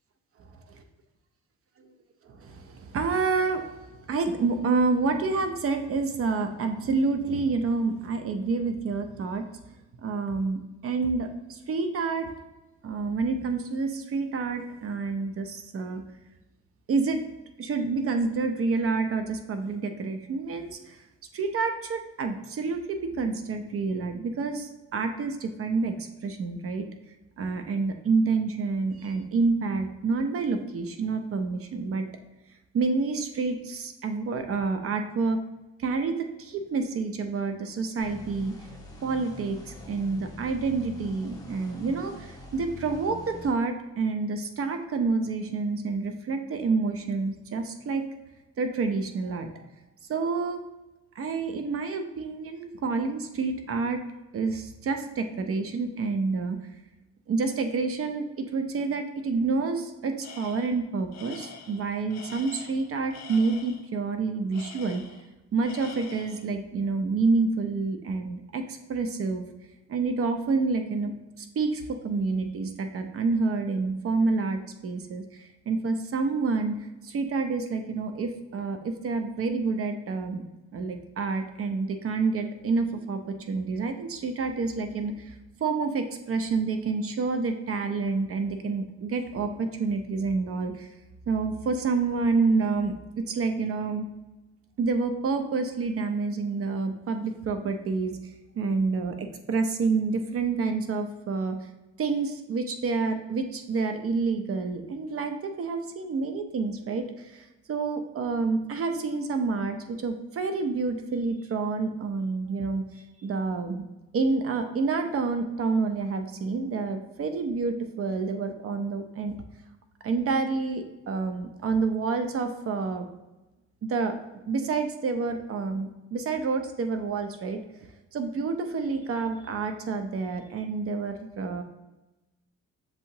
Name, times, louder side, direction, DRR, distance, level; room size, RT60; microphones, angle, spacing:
voice 1, 2.2-9.5 10.0-12.3 12.8-16.0 16.9-17.2 17.6-21.0 21.3-26.9 27.4-32.1 32.7-35.4 35.8-38.6 39.0-48.1 48.6-49.6 50.1-50.6 51.2-54.0 54.3-56.6 57.3-65.0 65.5-69.4 69.9-80.4 80.7-85.3 85.6-90.9 91.3-94.1 94.8-98.2 98.5-101.6 102.0-112.8 113.2-113.8 114.1-119.3 120.0-123.1 123.8-124.1 124.5-127.6 128.1-131.6, right 4 dB, 50° right, 6 dB, 0.6 m, -28 dB
sound 1, 38.0-43.5, equal, 10° left, 0.9 m, -44 dB
Tools, 60.2-60.8 61.1-63.9 64.5-65.3 65.6-66.5, left 6 dB, 60° left, 0.8 m, -45 dB
6.9 x 2.8 x 2.7 m, 1.0 s
cardioid pair, 90°, 30 cm